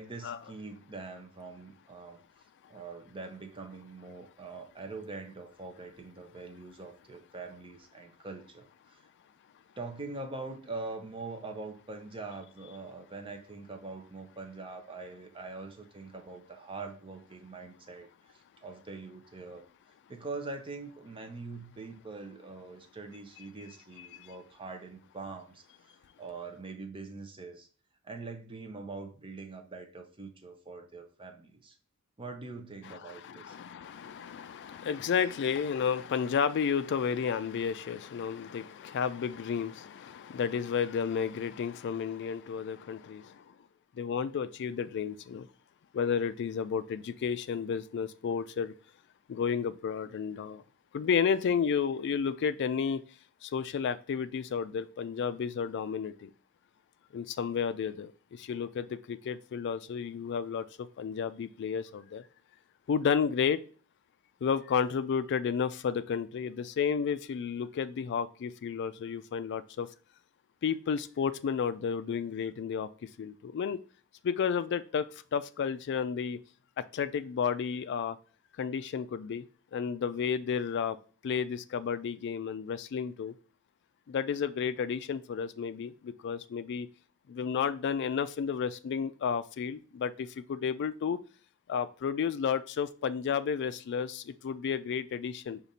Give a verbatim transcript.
This Uh, keep them from uh, uh, them becoming more uh, arrogant or forgetting the values of their families and culture. Talking about uh, more about Punjab, uh, when I think about more Punjab, I I also think about the hard-working mindset of the youth here, because I think many youth people uh, study seriously, work hard in farms or maybe businesses, and like dream about building a better future for their families. What do you think about this? exactly, you know, Punjabi youth are very ambitious, you know, they have big dreams. That is why they are migrating from India to other countries. They want to achieve the dreams, you know, whether it is about education, business, sports, or going abroad, and uh, could be anything. You you look at any social activities out there, Punjabis are dominating in some way or the other. If you look at the cricket field, also you have lots of Punjabi players out there who done great, who have contributed enough for the country. The same way, if you look at the hockey field, also you find lots of people, sportsmen out there who are doing great in the hockey field too. I mean, it's because of the tough, tough culture and the athletic body uh, condition could be, and the way they uh, play this kabaddi game and wrestling too. That is a great addition for us, maybe because maybe we've not done enough in the wrestling uh, field. But if you could able to uh, produce lots of Punjabi wrestlers, it would be a great addition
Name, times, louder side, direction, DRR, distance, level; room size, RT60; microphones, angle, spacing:
voice 1, 0.0-2.2 2.7-9.0 9.8-19.7 20.1-25.6 26.2-27.7 28.0-31.8 32.2-33.5, right 3 dB, 25° right, 5 dB, 0.6 m, -43 dB
voice 2, 32.9-43.4 44.0-45.5 45.9-48.7 49.3-50.6 50.9-53.0 53.4-56.3 57.1-62.2 62.9-63.6 64.4-69.9 70.6-72.9 73.2-73.8 74.2-75.1 75.3-76.4 76.8-78.2 78.6-79.4 79.7-81.0 81.2-83.3 84.1-86.9 87.3-91.2 91.7-95.6, left 6 dB, 50° left, 14 dB, 0.3 m, -32 dB
5.1 x 2.5 x 4.1 m, 0.39 s
head